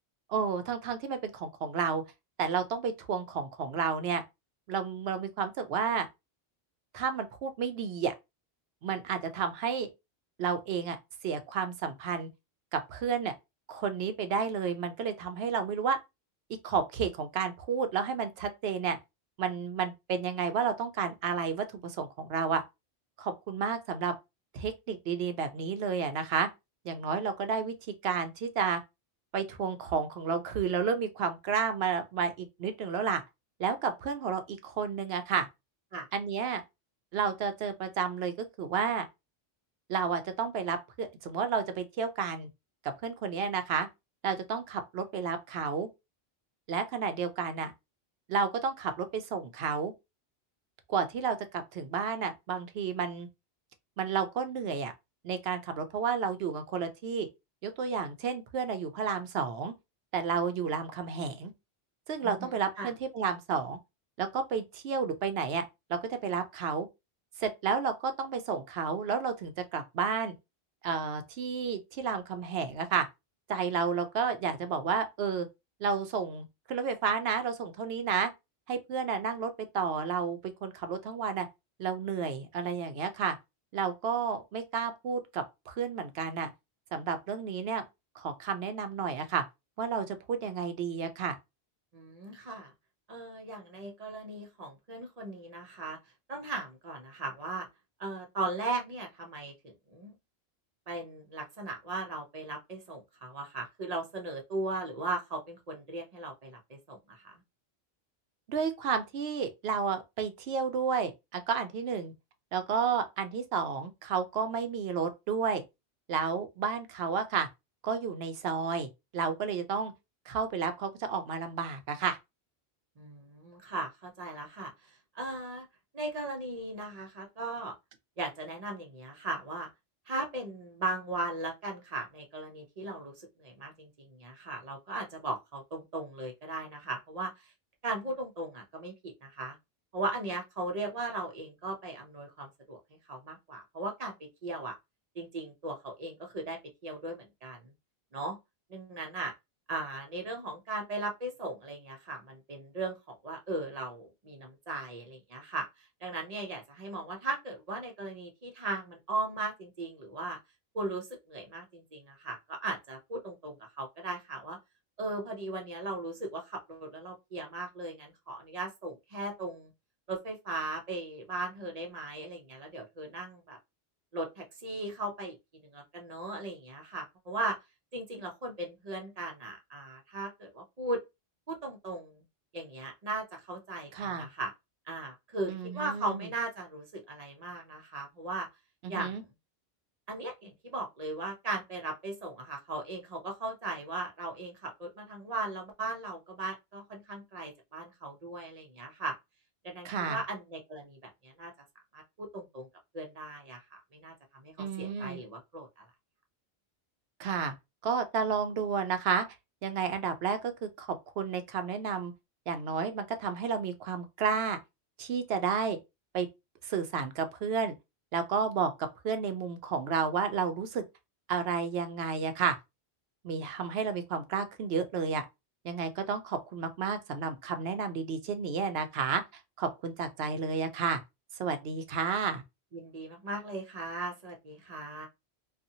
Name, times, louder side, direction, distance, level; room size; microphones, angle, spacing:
voice 1, 0.3-2.0 2.4-4.2 4.7-6.1 6.9-8.1 8.8-9.9 10.4-11.0 11.2-12.3 12.7-13.3 13.7-16.0 16.6-19.0 19.4-22.6 23.2-24.1 24.5-26.5 26.8-27.7 28.0-28.8 29.3-33.2 33.6-35.5 36.1-36.6 37.1-39.1 39.9-42.5 42.8-43.9 44.2-45.9 46.7-47.7 48.3-49.9 50.9-53.3 54.0-54.9 55.2-57.3 57.6-59.7 60.1-61.5 62.1-63.8 64.2-65.6 65.9-66.9 67.4-70.3 70.8-73.0 73.5-75.5 75.8-78.3 78.7-81.5 81.8-83.4 83.7-86.5 86.9-87.8 88.2-89.4 89.8-91.3 108.5-112.1 112.5-115.6 116.1-117.5 117.8-119.9 120.3-122.2 183.9-184.3 185.5-186.3 188.8-189.2 199.8-200.2 204.6-205.2 207.2-207.5 207.8-209.3 209.6-212.1 212.5-214.6 215.0-215.8 216.1-216.3 216.6-217.7 218.1-220.8 221.3-222.5 223.2-225.2 225.6-229.2 229.6-231.0 231.4-232.4, right 6 dB, 75° right, 0.8 m, -31 dB
voice 2, 62.2-62.9 91.9-92.7 93.1-96.0 96.3-97.7 98.0-100.1 100.9-107.2 123.0-124.7 125.1-125.7 125.9-127.7 128.2-129.7 130.1-137.5 137.8-139.6 139.9-142.8 143.1-144.7 145.2-147.7 148.1-148.4 148.7-149.3 149.7-155.7 156.0-160.4 160.7-164.6 165.0-169.7 170.1-173.6 174.1-175.4 175.6-177.6 177.9-181.0 181.5-182.2 182.5-184.5 184.9-188.5 188.9-189.2 190.1-199.1 199.6-201.5 201.9-202.7 202.9-203.6 203.9-205.9 232.7-235.1, right 2 dB, 45° right, 0.6 m, -37 dB
2.6 x 2.4 x 2.6 m
omnidirectional pair, 1.1 m